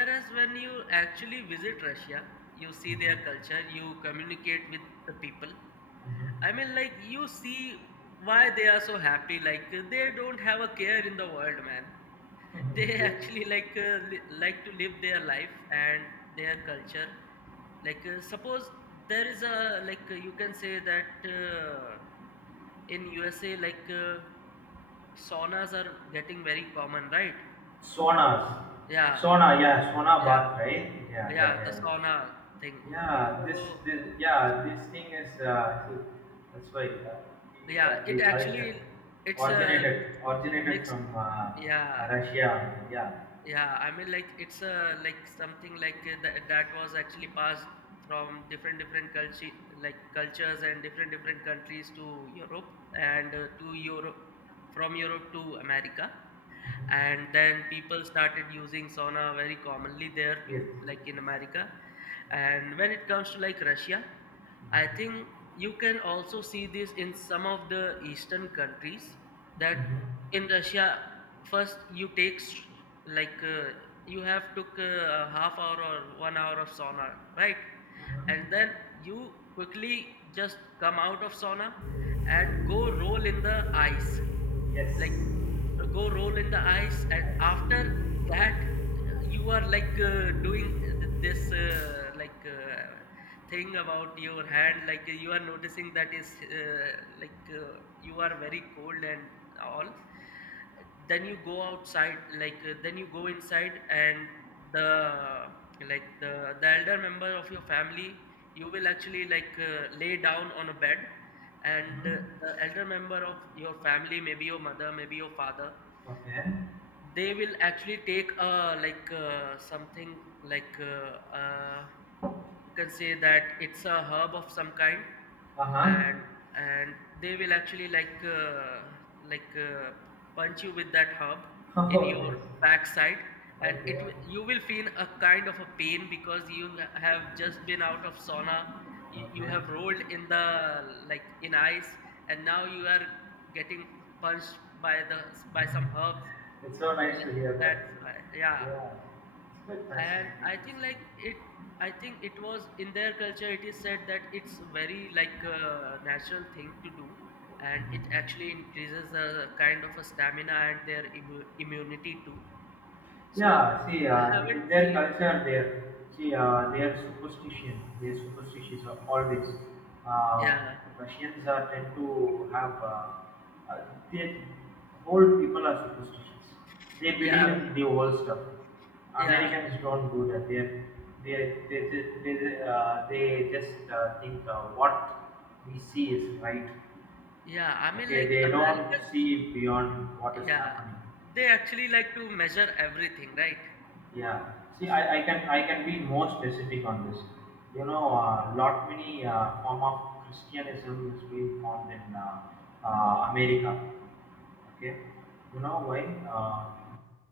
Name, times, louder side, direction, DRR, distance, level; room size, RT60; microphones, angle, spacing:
voice 1, 0.0-2.3 2.6-4.8 5.2-5.6 6.1-7.9 8.2-11.9 12.5-16.1 16.4-17.1 17.8-22.0 22.9-24.3 25.2-27.3 28.9-29.2 30.2-30.5 31.3-32.3 32.6-32.8 33.4-33.8 37.7-38.8 39.3-39.8 40.7-40.8 41.6-42.1 43.4-45.1 45.4-47.6 48.1-52.6 52.9-54.1 54.8-56.1 56.5-64.0 64.4-65.3 65.5-69.1 69.6-69.8 70.3-71.0 71.5-72.7 73.1-73.8 74.1-77.6 77.9-79.3 79.6-80.1 80.3-84.2 85.0-85.1 85.8-87.9 88.3-88.6 88.9-99.3 99.6-99.9 100.2-100.6 101.1-104.3 104.7-105.5 105.8-108.1 108.6-111.1 111.4-115.7 117.0-121.9 122.8-125.1 125.8-126.2 126.5-129.9 130.4-131.4 132.0-132.3 132.6-133.2 133.6-138.7 139.1-141.8 142.3-143.1 143.5-143.9 144.2-146.2 147.1-147.2 147.6-148.8 149.9-151.3 151.8-157.2 157.6-157.8 158.1-162.4 163.4-163.6 164.1-164.6 164.8-165.0 170.4-170.7 176.8-177.8 179.2-179.5 187.5-189.0 190.4-190.8 191.2-193.7, left 5 dB, 20° left, 12 dB, 0.6 m, -31 dB
voice 2, 12.5-13.1 28.0-28.4 29.2-30.9 31.1-31.8 32.9-33.6 33.9-34.6 34.9-36.0 36.7-37.2 37.8-38.4 39.4-39.9 40.2-41.5 42.0-42.6 42.9-43.1 60.5-60.6 69.7-70.0 78.1-78.2 84.7-84.9 111.9-112.1 116.3-116.6 122.2-122.3 125.6-126.0 131.8-132.3 133.6-134.1 139.4-139.5 145.7-145.9 146.8-147.5 148.6-148.9 149.7-150.0 157.9-158.0 163.4-165.7 166.2-166.9 167.4-167.7 168.0-168.2 168.9-169.4 170.1-170.5 171.2-173.1 173.7-173.8 174.1-174.3 175.1-175.8 177.0-178.3 179.1-180.7 181.3-183.6 183.9-184.9 185.7-186.6 188.1-188.8 189.1-189.9 190.2-190.7 194.2-194.4 194.8-197.1 197.7-199.9 200.5-201.8 202.1-202.4 202.8-203.7 204.8-204.9 205.5-206.6, right 1 dB, 5° right, 2 dB, 1.6 m, -28 dB
sound 1, 81.8-91.9, left 2 dB, 40° left, 3.9 m, -30 dB
15.5 x 12.0 x 3.7 m, 1.2 s
cardioid pair, 130°, 40 cm